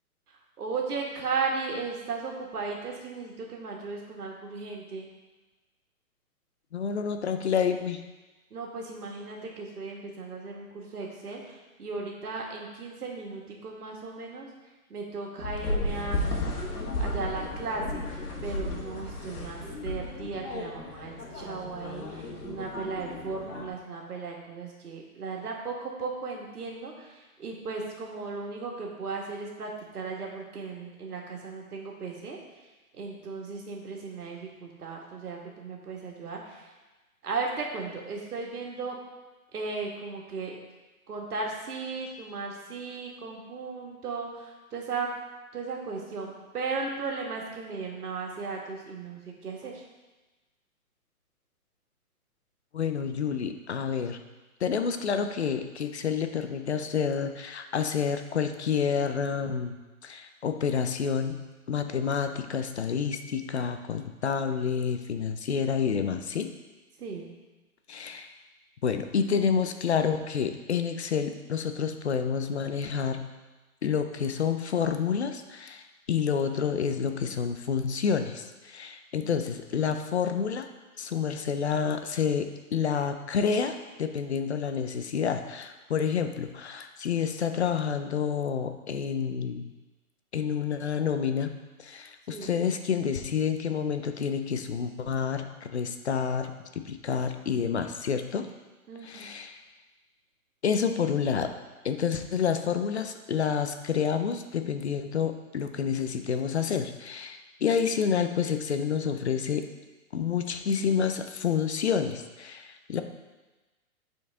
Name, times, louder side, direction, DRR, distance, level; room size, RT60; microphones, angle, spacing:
voice 1, 0.6-5.1 8.5-14.5 14.9-16.5 17.0-18.0 18.4-32.4 32.9-36.7 37.2-39.0 39.5-40.6 41.1-45.1 45.5-49.8 67.0-67.3 79.2-79.3 92.3-92.6 98.9-99.3, right 4 dB, 90° right, -1 dB, 1.8 m, -36 dB
voice 2, 6.7-8.0 52.7-54.2 54.6-59.8 60.0-66.5 67.9-68.3 68.8-73.3 73.8-80.7 81.0-89.7 90.3-96.5 96.8-98.5 99.0-99.6 100.6-101.5 101.8-109.6 110.1-113.0, left 7 dB, 50° left, 7 dB, 0.5 m, -29 dB
sound 1, 15.4-23.7, left 1 dB, 90° left, 1.6 m, -34 dB
8.2 x 4.5 x 3.6 m, 1.2 s
hypercardioid pair, 170°, 44 cm